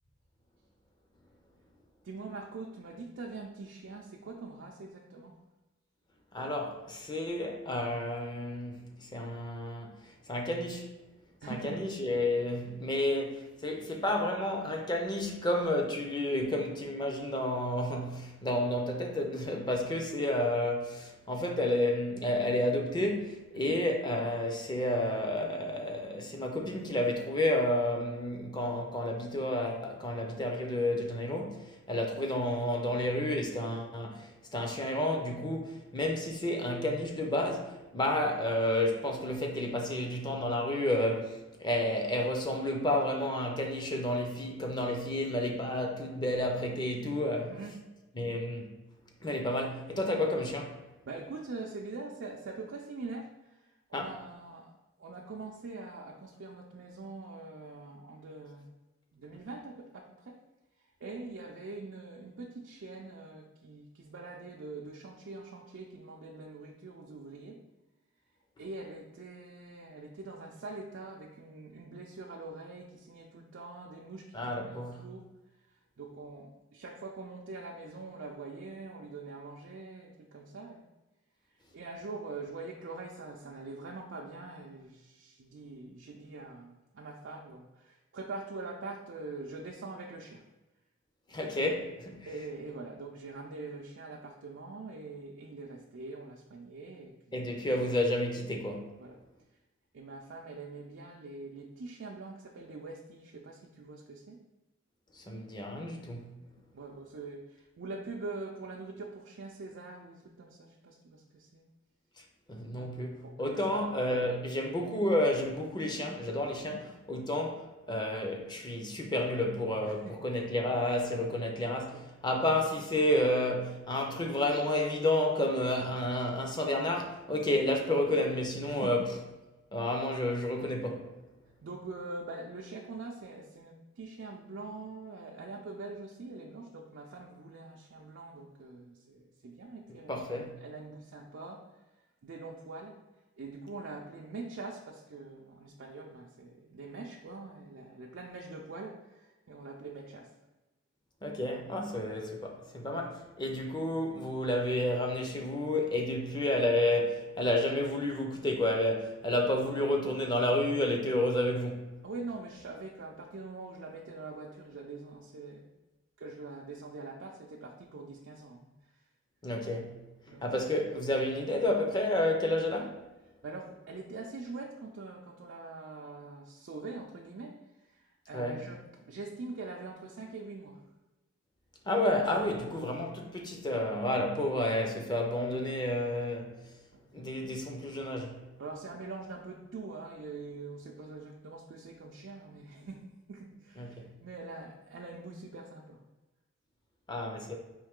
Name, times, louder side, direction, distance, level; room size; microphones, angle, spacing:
voice 1, 2.0-5.3 11.4-11.9 23.6-23.8 47.4-47.8 51.1-53.5 53.9-54.7 55.0-58.7 59.1-60.4 61.0-67.6 68.6-75.2 76.0-80.8 81.7-90.4 92.3-97.4 99.0-99.2 99.9-104.4 106.7-111.6 112.7-112.9 113.2-113.9 116.6-116.8 119.8-120.1 121.9-122.0 128.6-129.0 131.6-141.7 142.2-143.0 143.4-150.3 162.0-165.7 166.2-168.7 170.3-170.5 173.4-177.6 177.8-180.8 186.9-187.0 188.6-193.0 193.3-196.0, right 3 dB, 80° right, 0.4 m, -44 dB
voice 2, 6.3-9.9 10.3-10.9 11.5-47.5 48.2-48.7 49.2-50.7 53.9-54.1 74.3-75.0 91.3-92.3 97.3-98.9 105.2-106.3 112.5-117.6 117.9-129.1 129.7-131.1 140.1-140.5 151.2-161.8 169.4-169.9 170.4-173.0 178.3-178.6 181.9-186.5 187.1-188.4 193.8-194.1 197.1-197.5, left 1 dB, 25° left, 0.6 m, -31 dB
4.6 x 3.1 x 3.6 m
head